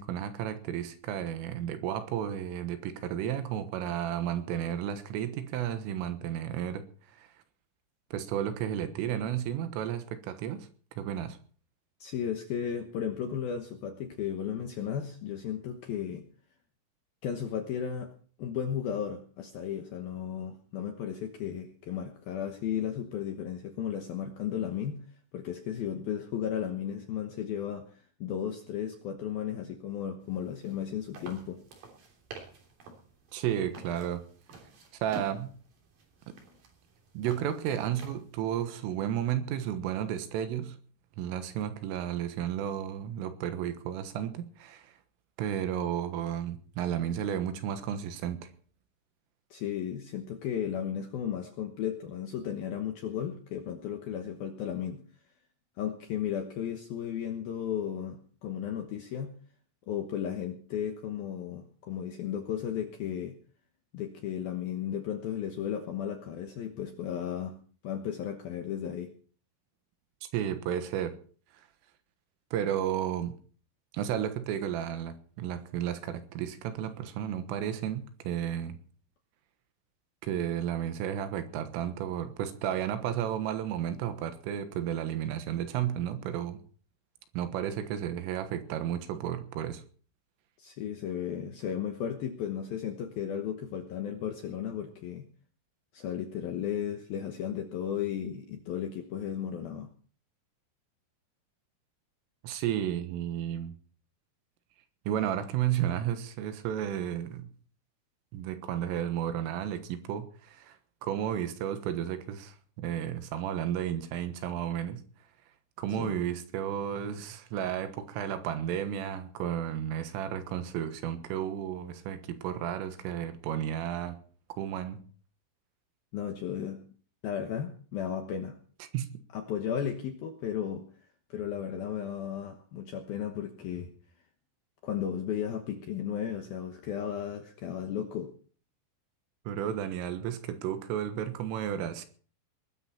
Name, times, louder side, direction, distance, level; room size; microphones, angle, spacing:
voice 1, 0.0-6.8 7.1-7.3 8.1-10.7 11.0-11.4 33.3-34.3 35.0-35.5 37.2-40.8 41.2-44.9 45.4-48.5 70.3-71.2 72.5-73.4 73.9-78.8 80.2-86.6 87.4-89.8 102.4-103.8 105.1-107.5 108.3-115.0 115.8-124.2 124.5-125.0 128.8-129.1 139.5-142.1, right 10 dB, 80° right, 3.8 m, -33 dB
voice 2, 12.0-16.2 17.2-18.1 18.4-25.0 25.3-31.6 49.5-55.0 55.8-59.3 59.9-63.3 63.9-67.6 67.8-69.1 90.6-95.3 95.9-99.9 116.0-116.2 126.1-126.8 127.2-128.6 129.3-130.9 131.3-133.9 134.8-138.3, left 9 dB, 70° left, 2.3 m, -34 dB
sound 1, 30.2-38.3, right 3 dB, 45° right, 4.5 m, -50 dB
20.0 x 13.0 x 4.4 m
omnidirectional pair, 5.9 m